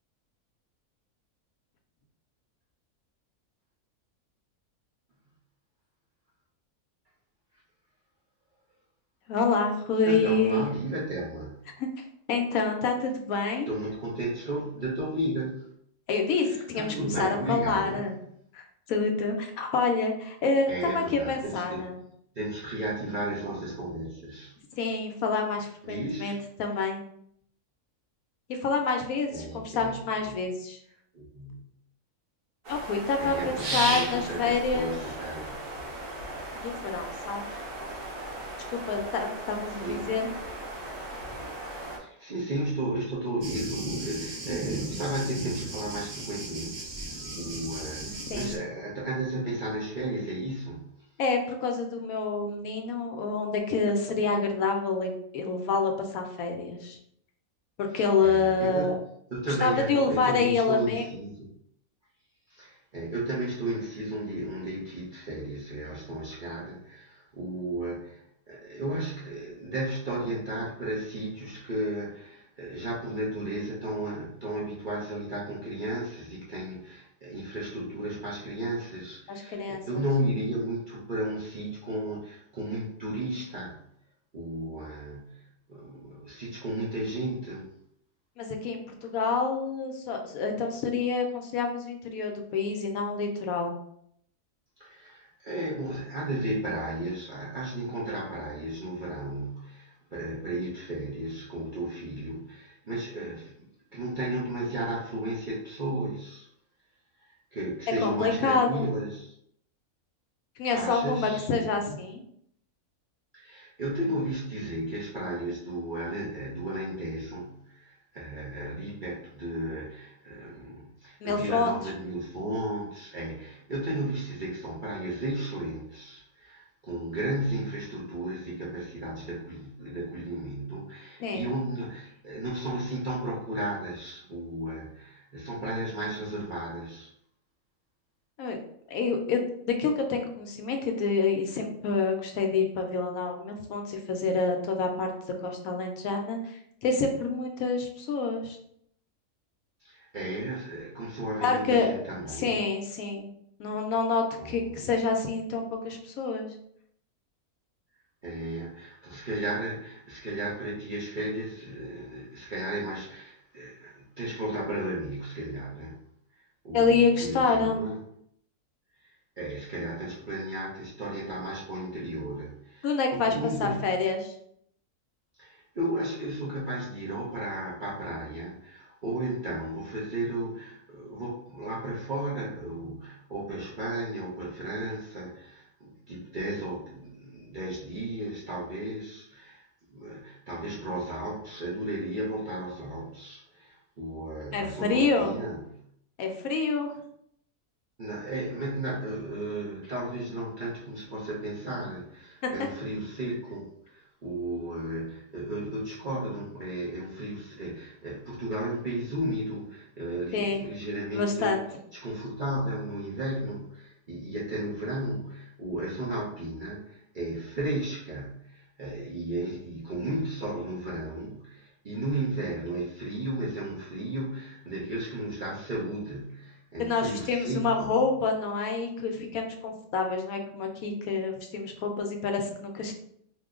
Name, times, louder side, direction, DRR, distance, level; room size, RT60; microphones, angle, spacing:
voice 1, 9.3-10.6 11.8-11.9 12.3-13.7 16.1-18.1 18.5-22.0 24.7-27.0 28.5-30.8 32.7-35.0 36.5-37.4 38.7-40.4 48.0-48.5 51.2-57.0 57.8-59.0 59.6-61.0 79.3-79.8 88.4-93.7 108.0-108.9 110.6-112.2 121.2-121.7 131.2-131.5 138.4-138.6 138.9-145.1 145.4-148.6 151.4-151.9 152.3-153.3 153.6-156.5 166.7-167.8 172.8-174.3 194.5-195.4 196.2-196.9 210.3-210.6 211.1-211.6 226.8-232.9, left 4 dB, 75° left, 4 dB, 1.0 m, -27 dB
voice 2, 10.0-11.6 13.7-15.7 16.4-18.1 20.7-21.9 22.3-24.5 25.8-26.4 29.3-30.4 31.1-31.6 33.2-35.6 39.8-40.1 42.0-50.8 58.2-58.9 59.3-61.5 62.5-83.8 84.3-85.4 85.7-87.7 94.8-103.5 103.9-106.5 107.5-109.3 110.7-111.5 113.3-137.1 149.8-152.6 154.4-154.9 158.2-166.0 166.6-168.0 169.4-173.9 175.4-189.7 189.9-195.8 198.0-211.6 211.9-228.0, right 1 dB, 50° right, -6 dB, 0.6 m, -34 dB
sound 1, 32.6-42.0, right 2 dB, 65° right, 1.2 m, -36 dB
Thunder, 43.4-48.6, right 2 dB, 90° right, 0.4 m, -36 dB
3.0 x 2.2 x 3.5 m, 0.69 s
omnidirectional pair, 1.6 m